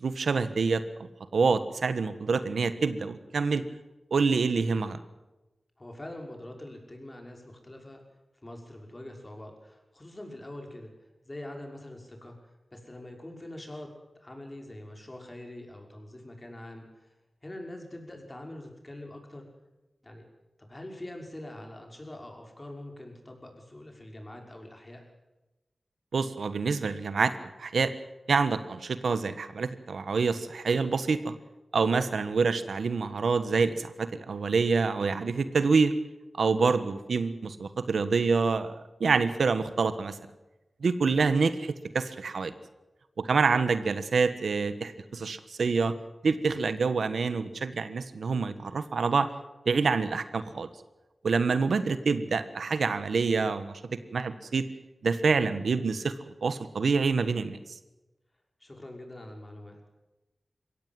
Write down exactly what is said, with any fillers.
ظروف شبه ديّة أو خطوات تساعد المبادرات إن هي تبدأ وتكمّل، قُل لي إيه اللي يهمك أكتر. هو فعلا المبادرات اللي بتجمع ناس مختلفة في مصر بتواجه صعوبات، خصوصا في الأول كده، زي عدم مثلا الثقة. بس لما يكون في نشاط عملي زي مشروع خيري أو تنظيف مكان عام، هنا الناس بتبدأ تتعامل وتتكلم أكتر. يعني طب هل في أمثلة على أنشطة أو أفكار ممكن تطبق بسهولة في الجامعات أو الأحياء؟ بُص، هو بالنسبة للجامعات أو الأحياء، في عندك أنشطة زي الحملات التوعوية الصحية البسيطة، أو مثلًا وِرَش تعليم مهارات زي الإسعافات الأولية أو إعادة التدوير، أو برضه في مسابقات رياضية يعني بفِرَق مختلطة مثلًا، دي كلها نجحت في كسر الحواجز. وكمان عندك جلسات آآ تحكي قصص شخصية، دي بتخلق جو أمان وبتشجع الناس إن هم يتعرفوا على بعض بعيد عن الأحكام خالص. ولمّا المبادرة تبدأ بحاجة عملية أو نشاط اجتماعي بسيط، ده فعلًا بيبني ثقة وتواصل طبيعي ما بين الناس. شكرا جدا على المعلومات.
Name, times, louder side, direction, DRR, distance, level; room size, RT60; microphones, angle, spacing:
voice 1, 0.0-0.8 1.3-3.6 4.1-5.0 26.1-27.3 27.6-27.9 28.3-31.3 31.7-35.9 36.4-40.2 40.8-42.5 43.2-45.9 46.2-49.3 49.6-50.7 51.2-54.7 55.0-56.1 56.4-57.6, right 4 dB, 90° right, 12 dB, 1.3 m, -26 dB
voice 2, 5.8-8.0 8.4-10.9 11.3-13.9 14.2-17.1 17.4-19.5 20.0-20.3 20.7-25.0 58.6-59.8, left 1 dB, 30° left, 2 dB, 5.9 m, -44 dB
22.5 x 17.0 x 7.7 m, 1.0 s
wide cardioid pair, 60°, 0 cm